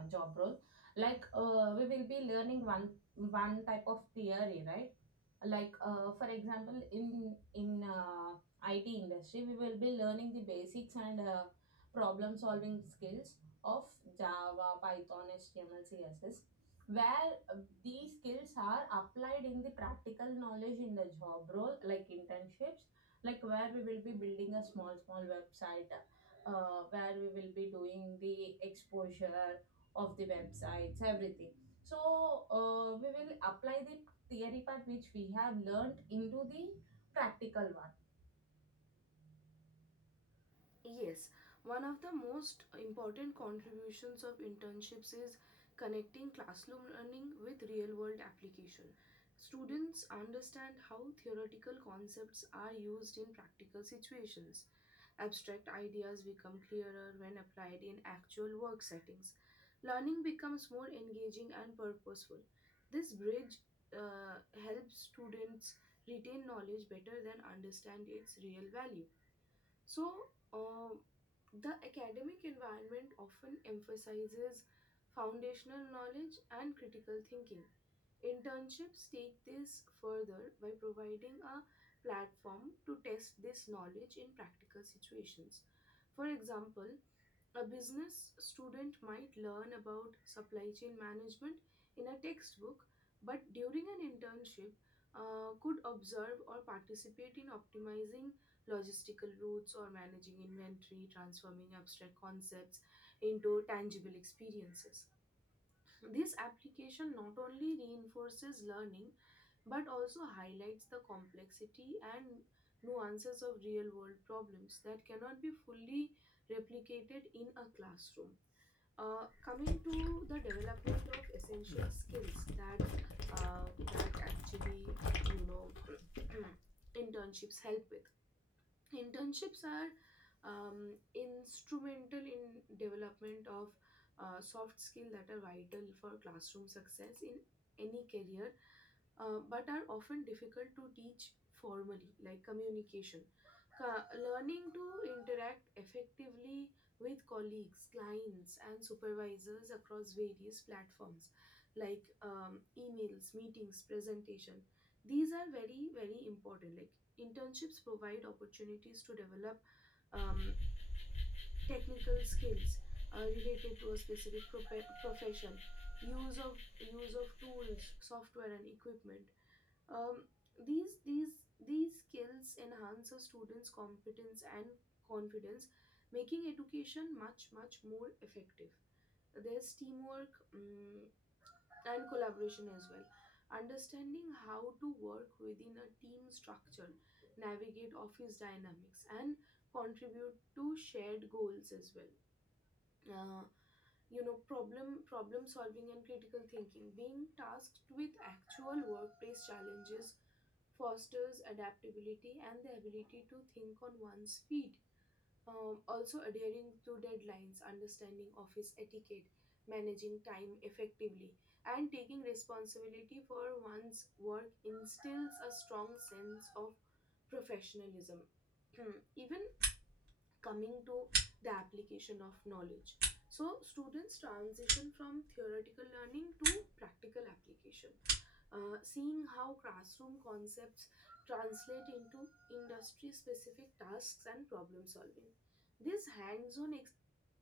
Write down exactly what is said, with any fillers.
job role. Like uh, we will be learning one one type of theory, right? Like uh, for example, in in uh, I T industry, we will be learning the basics and uh, problem solving skills of Java, Python, H T M L, C S S, where uh, these skills are applied in the practical knowledge in the job role, like internships, like where we will be building a small small website, uh, where we will be doing the exposure of the websites, everything. So uh, we will apply the theory part which we have learned into the practical one. Yes, one of the most important contributions of internships is connecting classroom learning with real world application. Students understand how theoretical concepts are used in practical situations. Abstract ideas become clearer when applied in actual work settings. Learning becomes more engaging and purposeful. This bridge uh, helps students retain knowledge better than understand its real value. So, um, the academic environment often emphasizes foundational knowledge and critical thinking. Internships take this further by providing a platform to test this knowledge in practical situations. For example, a business student might learn about supply chain management in a textbook, but during an internship, uh, could observe or participate in optimizing logistical routes or managing inventory, transforming abstract concepts into tangible experiences. This application not only reinforces learning but also highlights the complexity and nuances of real world problems that cannot be fully replicated in a classroom. Uh, coming to the development of essential skills that uh, that actually you know internships help with. Internships are um, instrumental in development of uh, soft skills that are vital for classroom success in any career, uh, but are often difficult to teach formally, like communication. Ca- learning to interact effectively with colleagues, clients, and supervisors across various platforms like um, emails, meetings, presentation. These are very, very important. Like internships provide opportunities to develop um, technical skills uh, related to a specific prope- profession, use of use of tools, software, and equipment. um, these these these skills enhance a student's competence and confidence, making education much much more effective. There's teamwork, mm, and collaboration as well. Understanding how to work within a team structure, navigate office dynamics, and contribute to shared goals as well. Uh, you know problem problem solving and critical thinking, being tasked with actual workplace challenges fosters adaptability and the ability to think on one's feet. Um, also, adhering to deadlines, understanding office etiquette, managing time effectively, and taking responsibility for one's work instills a strong sense of professionalism. Even coming to the application of knowledge. So, students transition from theoretical learning to practical application, uh, seeing how classroom concepts translate into industry specific tasks and problem solving. This hands on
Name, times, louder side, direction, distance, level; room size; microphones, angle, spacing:
voice 1, 0.0-4.9 5.4-11.5 11.9-16.4 16.9-22.8 23.2-29.6 29.9-34.0 34.3-36.8 37.1-37.9, right 3 dB, 80° right, 0.5 m, -41 dB
voice 2, 40.7-63.6 63.9-69.1 69.9-71.0 71.5-74.8 75.1-77.7 78.2-87.0 87.5-91.6 92.0-92.8 93.2-94.7 95.1-98.3 98.7-105.0 105.9-112.4 112.8-118.7 119.0-124.9 125.2-126.0 126.3-126.6 126.9-128.0 128.9-137.4 137.8-146.7 147.0-156.9 157.2-160.5 161.7-169.6 169.9-170.2 170.6-174.8 175.1-178.7 179.3-181.1 181.4-192.2 193.0-200.1 200.8-204.8 205.5-209.2 209.7-211.3 211.6-216.7 217.3-218.3 218.7-219.5 220.4-223.0 223.3-235.3 235.8-236.9, left 1 dB, 5° right, 0.6 m, -48 dB
sound 1, 119.4-126.5 126.8-127.2, left 2 dB, 80° left, 0.7 m, -42 dB
sound 2, 160.1-168.0, equal, 35° left, 0.6 m, -42 dB
sound 3, 219.3-220.1 220.4-221.9 222.3-225.6 225.9-226.8 227.1-228.5, right 3 dB, 55° right, 1.6 m, -41 dB
3.2 x 2.2 x 3.1 m
head